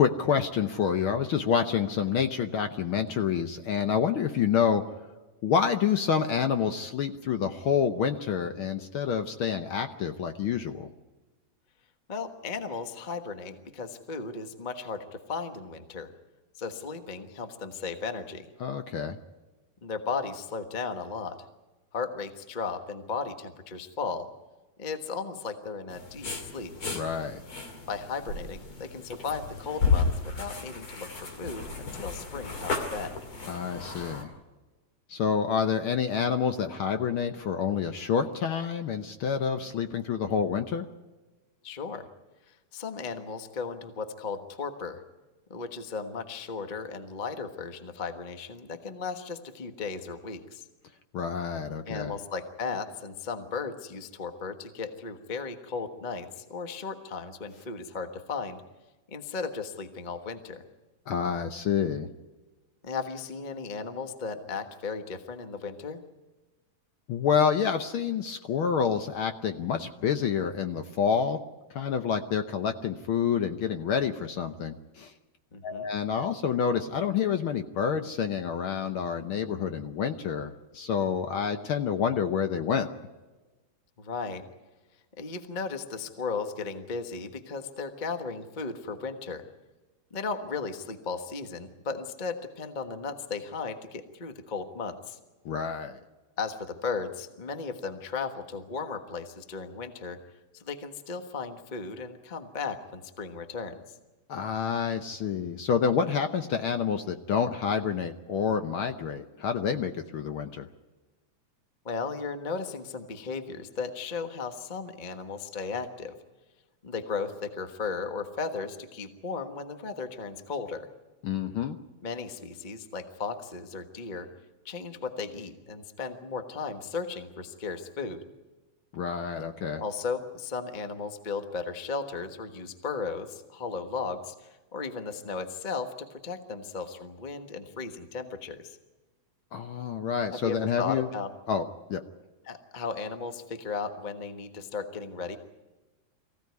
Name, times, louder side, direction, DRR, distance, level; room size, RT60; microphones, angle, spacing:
voice 1, 0.0-4.8 5.4-10.9 18.6-19.2 26.9-27.4 33.4-34.3 35.1-40.8 51.1-52.1 61.1-62.1 67.1-71.4 71.7-75.1 75.6-82.9 95.4-96.0 104.3-110.7 121.2-121.8 128.9-129.8 139.5-141.1 141.5-142.0, left 7 dB, 70° left, 7 dB, 1.3 m, -28 dB
voice 2, 12.1-16.1 16.6-18.5 19.8-21.4 21.9-24.3 24.8-26.7 27.9-31.1 31.4-33.2 41.6-42.1 42.7-45.0 45.5-50.6 51.9-58.6 59.1-60.6 62.8-66.0 75.5-75.9 84.0-84.4 85.2-89.4 90.1-95.2 96.4-100.2 100.5-103.8 111.8-116.1 116.8-120.9 122.0-124.3 124.6-128.2 129.8-138.8 140.3-141.3 142.4-145.4, left 5 dB, 85° left, 7 dB, 0.4 m, -35 dB
sound 1, 25.9-34.2, left 4 dB, 50° left, 3.2 m, -33 dB
23.5 x 16.0 x 9.5 m, 1.2 s
omnidirectional pair, 3.3 m